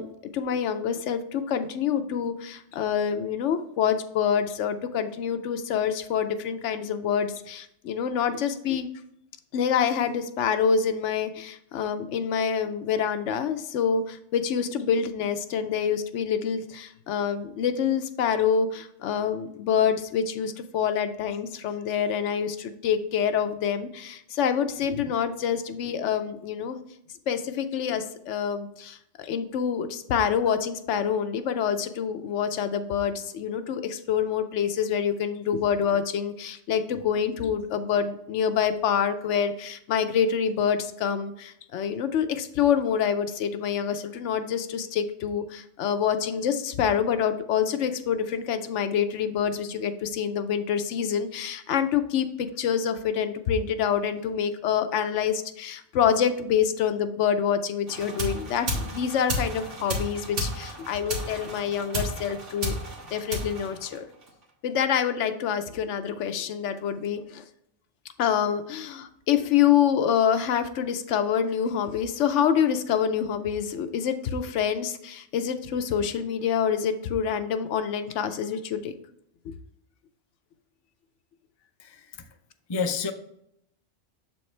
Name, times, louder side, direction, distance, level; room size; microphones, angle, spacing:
voice 1, 0.0-8.9 9.5-26.8 27.3-62.7 63.1-64.0 64.6-67.4 68.2-78.9, left 8 dB, 80° left, 0.9 m, -26 dB
sound 1, 57.9-64.4, equal, 85° right, 1.7 m, -33 dB
voice 2, 81.8-82.4 82.7-83.1, left 5 dB, 45° left, 0.3 m, -30 dB
7.1 x 4.3 x 3.2 m
omnidirectional pair, 1.2 m